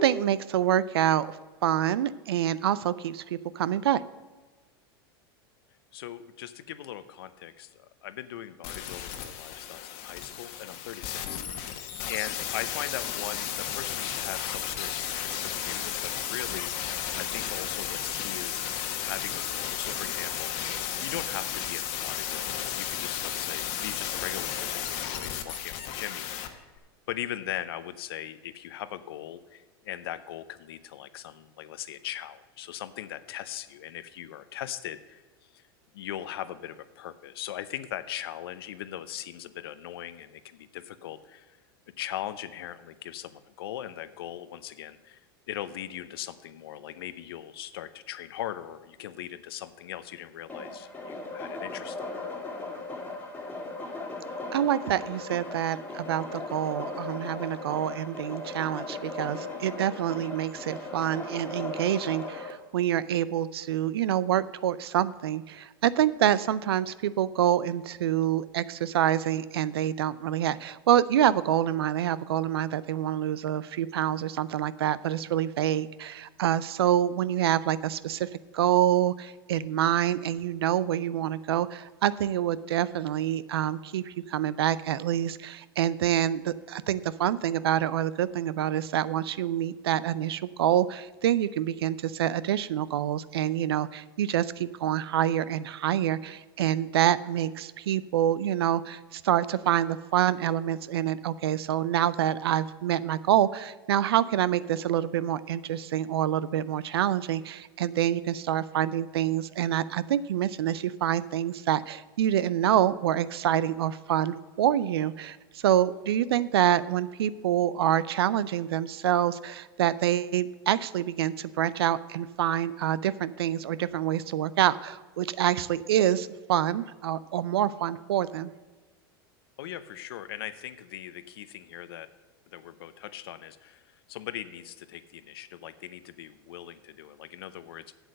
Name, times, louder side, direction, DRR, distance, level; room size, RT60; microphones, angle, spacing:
voice 1, 0.0-1.4 1.6-4.0 54.5-78.3 78.5-128.5, right 11 dB, 80° right, 17 dB, 0.4 m, -26 dB
voice 2, 5.9-26.7 27.1-35.2 35.5-35.7 35.9-41.6 42.0-45.2 45.5-52.1 129.6-132.1 132.5-137.9, left 12 dB, 75° left, 14 dB, 0.7 m, -40 dB
sound 1, 8.6-26.5 26.8-26.9, left 10 dB, 55° left, 1.2 m, -33 dB
sound 2, 50.5-62.5, left 3 dB, 10° left, 2.0 m, -37 dB
8.0 x 7.9 x 6.4 m, 1.3 s
hypercardioid pair, 100°, 13 cm